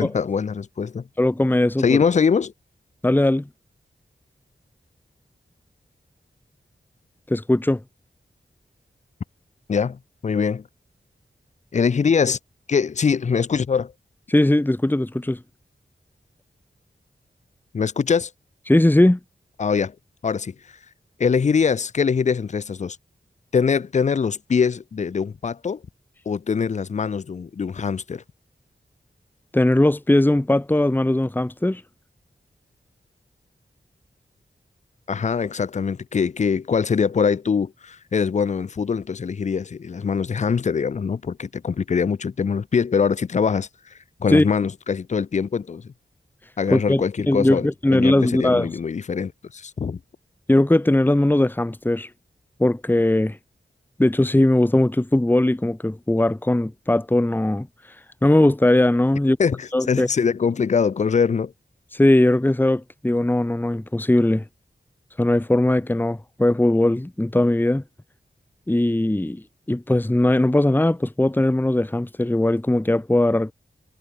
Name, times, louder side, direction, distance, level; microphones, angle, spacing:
voice 1, 0.0-1.1 1.8-2.5 9.7-10.7 11.7-12.4 12.7-13.9 17.7-18.3 19.6-19.9 20.2-20.5 21.2-23.0 23.5-25.8 26.3-28.2 35.1-43.7 44.2-45.9 46.6-50.0 59.4-61.5, left 6 dB, 40° left, 0.4 m, -23 dB
voice 2, 1.2-2.0 3.0-3.5 7.3-7.8 14.3-15.4 18.7-19.2 29.5-31.8 44.3-44.5 46.7-48.7 50.5-52.1 52.6-53.4 54.0-57.7 58.2-59.4 59.7-60.1 61.9-64.4 65.2-67.8 68.7-69.4 69.7-73.5, left 1 dB, 10° left, 0.9 m, -19 dB
wide cardioid pair, 55°, 19 cm